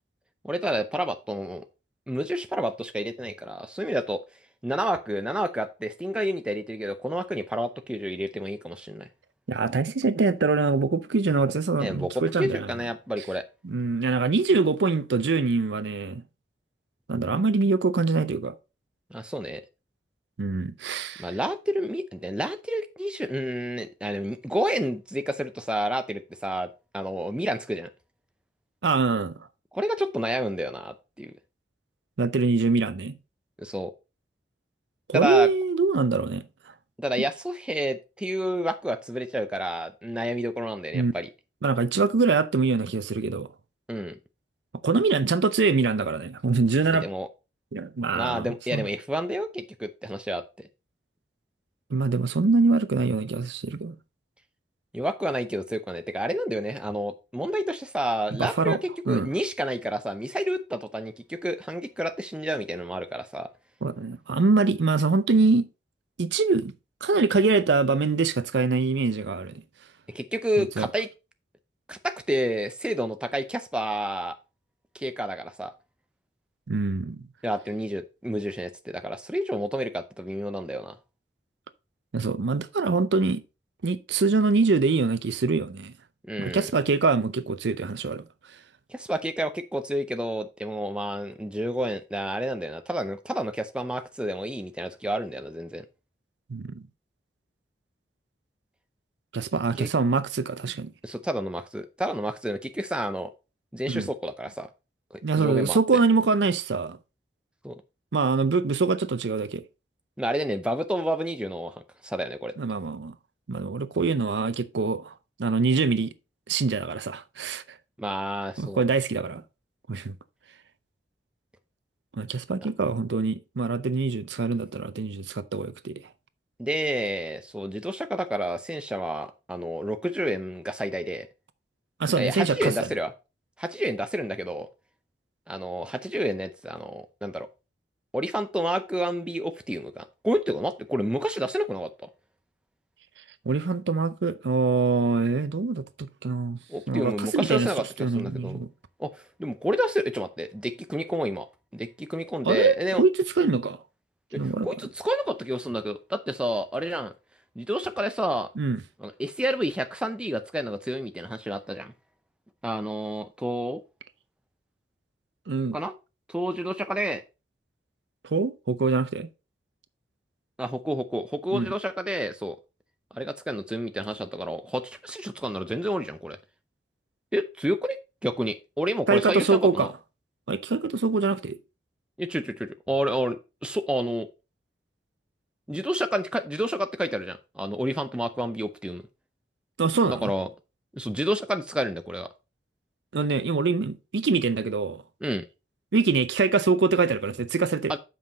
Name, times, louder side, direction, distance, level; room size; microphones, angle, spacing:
voice 1, 0.4-1.6 2.1-4.2 4.6-9.1 11.8-12.1 12.4-13.4 19.1-19.6 21.2-26.7 26.9-27.9 29.7-31.3 33.6-33.9 35.1-35.5 37.0-41.3 43.9-44.2 47.0-47.3 48.1-50.7 54.9-63.5 70.1-71.1 71.9-74.4 74.9-75.7 77.4-81.0 86.2-86.7 88.9-95.8 99.8-99.9 101.0-103.3 103.7-104.7 105.4-105.8 107.6-107.8 110.2-112.5 118.0-118.8 126.6-131.3 132.1-133.1 133.6-134.7 135.5-137.5 138.1-141.9 146.7-148.6 149.0-151.5 151.7-153.0 154.3-157.1 157.6-158.5 159.0-161.9 162.6-163.8 165.7-165.9 166.3-167.2 170.6-172.6 173.1-176.4 177.3-179.9 182.2-184.3 185.7-189.0 190.0-190.5 190.9-192.3 195.2-195.4 197.9-198.0, equal, 5° right, 0.5 m, -29 dB
voice 2, 9.5-12.7 13.6-16.2 17.1-18.6 20.4-21.3 28.8-29.3 32.2-33.2 35.1-36.5 40.9-41.1 41.6-43.5 44.8-47.1 47.7-48.8 51.9-54.0 58.4-58.8 59.1-59.3 63.8-65.7 66.2-66.7 67.0-69.6 70.6-70.9 76.7-77.3 82.1-83.4 83.8-85.9 86.4-88.2 96.5-96.8 99.3-100.9 103.9-104.1 105.2-107.0 108.1-109.6 112.6-113.1 113.5-115.1 115.4-116.1 116.5-117.6 118.6-119.4 119.9-120.2 122.1-126.0 132.0-132.9 143.5-146.6 146.9-147.7 148.0-148.7 152.4-153.8 154.4-154.7 158.6-158.8 165.5-165.8 168.2-169.3 171.5-171.7 179.1-179.9 180.5-181.6 189.8-190.3 193.1-195.0 195.9-197.9, right 4 dB, 90° right, 0.6 m, -24 dB
7.5 x 5.6 x 4.1 m
head